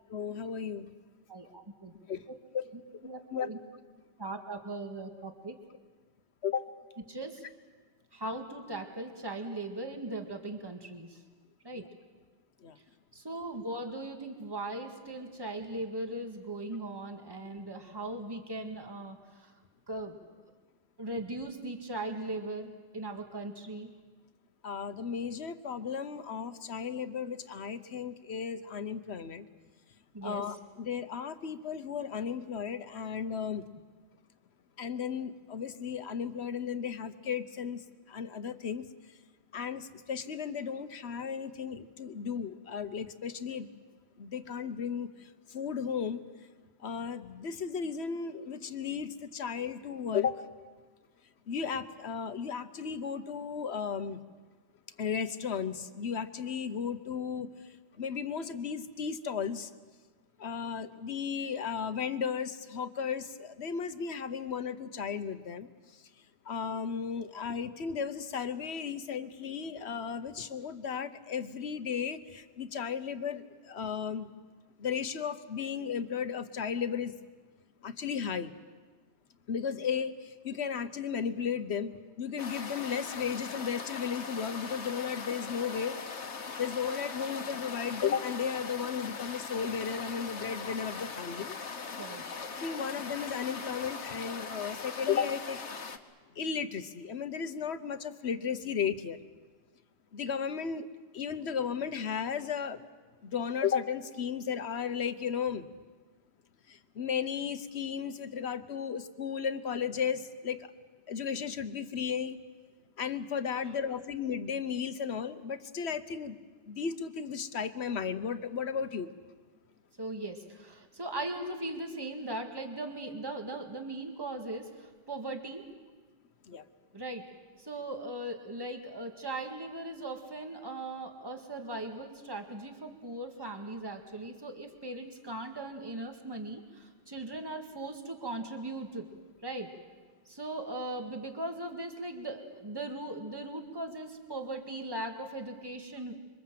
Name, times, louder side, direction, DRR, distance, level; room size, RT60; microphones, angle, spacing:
voice 1, 0.1-0.9 2.1-2.2 2.5-2.6 3.3-3.5 6.4-6.6 11.8-11.9 12.6-12.8 24.6-29.4 30.2-33.6 34.8-37.8 38.1-38.8 39.5-43.7 44.2-46.2 46.8-50.4 51.5-54.2 55.0-57.5 58.0-59.7 60.4-65.7 66.5-74.3 74.8-77.1 77.8-78.5 79.5-86.1 86.6-91.5 92.6-95.6 96.4-99.2 100.1-100.9 101.1-102.8 103.2-105.7 106.7-110.7 111.1-112.4 113.0-116.4 116.7-119.1 126.5-126.6, left 7 dB, 70° left, 11 dB, 1.3 m, -34 dB
voice 2, 1.3-1.9 3.0-3.6 4.2-5.5 7.1-7.4 8.1-11.2 11.6-11.8 13.1-19.5 19.9-20.2 21.0-23.9 30.1-30.4 92.0-92.2 120.0-125.6 126.9-127.2 127.6-139.1 139.4-139.7 140.3-146.1, right 2 dB, 20° right, 4 dB, 1.9 m, -39 dB
sound 1, 82.4-96.0, left 5 dB, 90° left, 1.6 m, -40 dB
26.5 x 24.5 x 7.6 m, 1.4 s
omnidirectional pair, 1.1 m